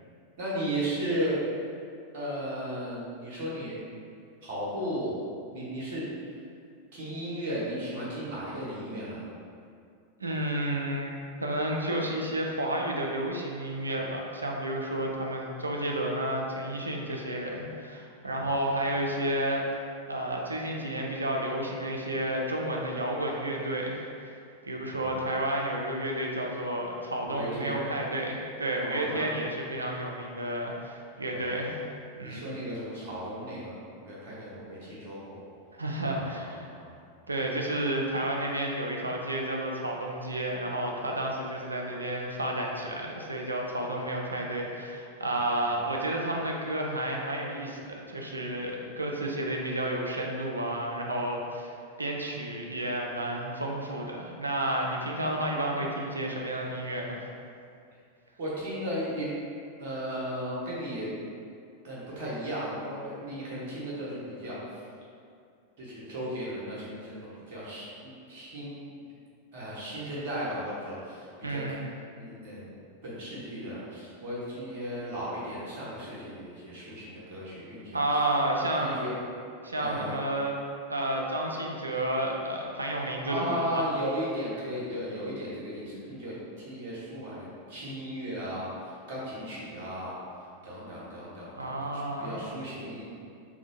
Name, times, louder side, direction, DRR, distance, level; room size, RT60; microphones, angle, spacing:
voice 1, 0.4-1.4 2.1-3.8 4.4-5.2 5.5-6.3 6.9-9.3 18.2-18.6 24.8-25.3 27.3-27.8 28.8-29.3 31.0-31.7 32.2-35.4 36.1-36.9 58.4-59.3 59.8-61.1 61.8-64.8 65.8-68.7 69.5-71.6 72.2-72.7 73.0-78.0 78.7-79.1 79.8-80.2 83.2-90.2 90.6-93.0, equal, 50° right, -7 dB, 0.8 m, -35 dB
voice 2, 10.2-19.8 20.1-24.4 24.6-31.9 32.2-32.5 35.7-36.7 37.3-57.2 71.4-71.8 77.9-79.0 79.6-80.6 80.9-83.8 91.6-92.3, right 1 dB, 80° right, 0 dB, 0.3 m, -31 dB
3.3 x 2.1 x 2.5 m, 2.3 s
figure-of-eight pair, 90°, 0 cm